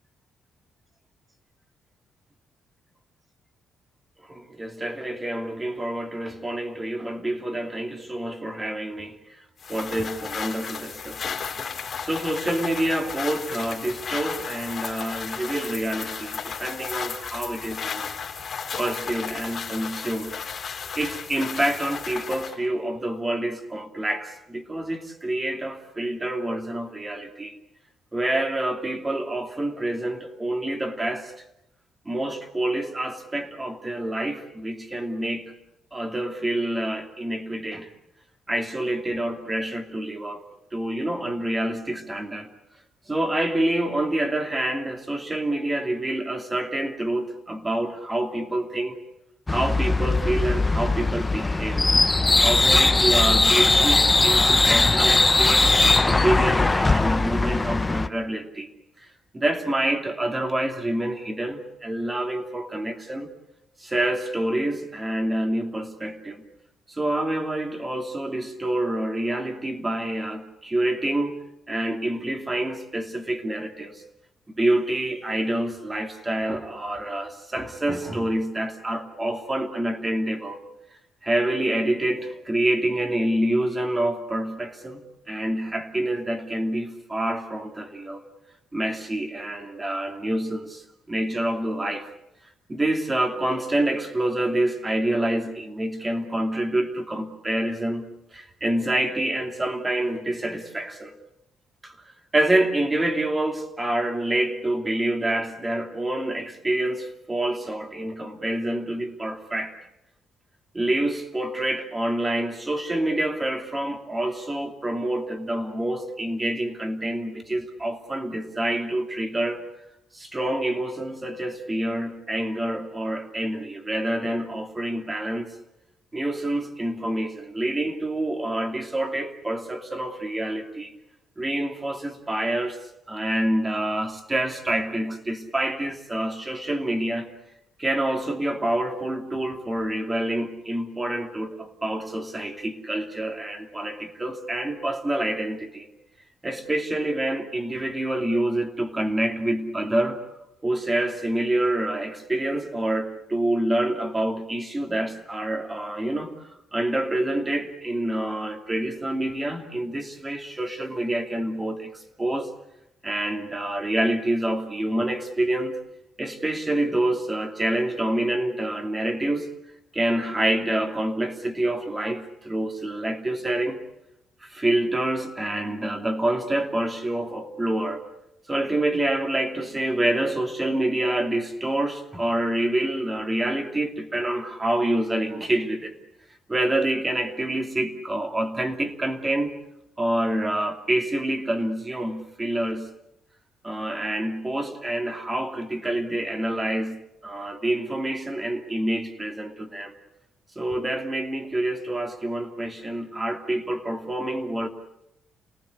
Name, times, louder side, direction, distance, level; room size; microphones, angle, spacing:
voice 1, 4.3-9.2 9.7-11.4 12.0-18.1 18.8-20.4 20.9-27.6 28.1-31.3 32.0-35.5 35.9-37.9 38.5-40.4 40.7-42.5 43.1-49.0 49.5-51.9 52.4-55.8 56.0-58.7 59.3-63.3 63.8-66.4 66.9-71.4 71.7-74.0 74.5-80.6 81.2-88.2 88.7-92.1 92.7-101.1 101.8-109.7 110.7-119.7 120.1-125.5 126.1-130.9 131.4-132.8 133.1-137.3 137.8-145.9 146.4-150.2 150.6-156.3 156.7-161.9 162.2-162.5 163.0-165.8 166.2-169.5 169.9-173.8 174.4-178.0 178.5-185.9 186.5-189.6 190.0-192.9 193.6-199.9 200.6-204.7, right 1 dB, 15° right, 2.8 m, -27 dB
sound 1, 9.6-22.6, left 6 dB, 40° left, 3.6 m, -34 dB
sound 2, 49.5-58.1, left 3 dB, 15° left, 1.0 m, -20 dB
29.0 x 18.5 x 8.3 m
cardioid pair, 125°, 0 cm